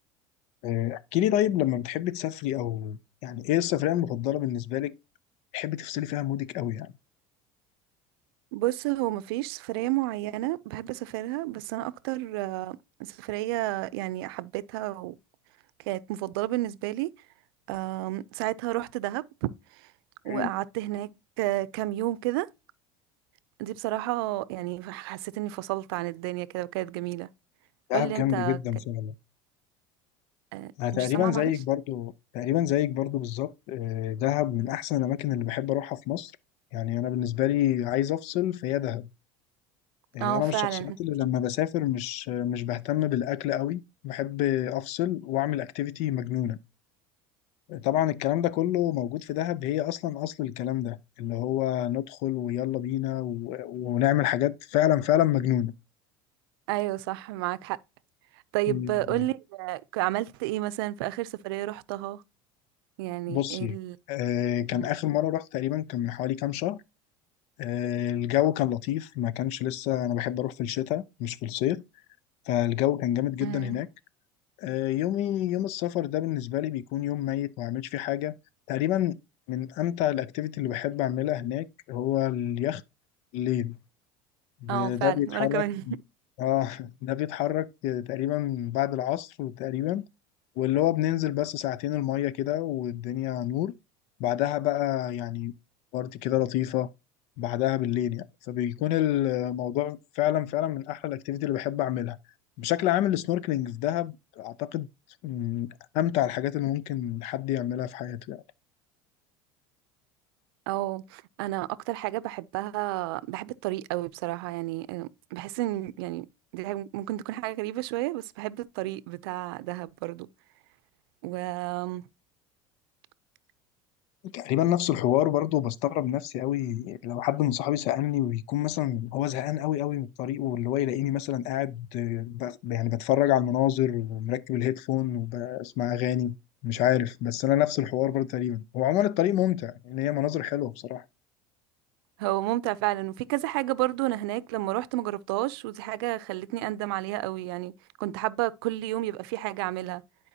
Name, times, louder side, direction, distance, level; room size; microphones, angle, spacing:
voice 1, 0.6-4.9 5.5-6.9 20.3-20.5 27.9-29.1 30.8-36.3 36.7-39.1 40.1-46.6 47.7-55.7 58.7-59.2 63.3-63.8 64.1-66.8 67.6-71.8 72.5-73.9 74.6-78.4 78.7-79.2 79.5-82.8 83.3-83.8 84.6-86.0 86.4-90.0 90.6-93.7 94.2-95.5 95.9-96.9 97.4-102.2 102.6-104.9 105.2-108.4 124.3-136.3 136.6-141.0, left 13 dB, 65° left, 0.6 m, -28 dB
voice 2, 8.5-12.8 13.1-15.2 15.9-17.1 17.7-19.5 20.2-21.1 21.4-22.5 23.6-27.3 27.9-28.6 30.5-31.5 40.2-41.0 56.7-57.8 58.5-62.2 63.0-64.0 64.7-64.9 73.4-73.8 84.7-85.8 110.7-116.3 116.5-120.3 121.2-122.0 142.2-147.7 148.0-150.0, right 17 dB, 90° right, 0.5 m, -31 dB
11.0 x 4.9 x 2.8 m
cardioid pair, 135°, 12 cm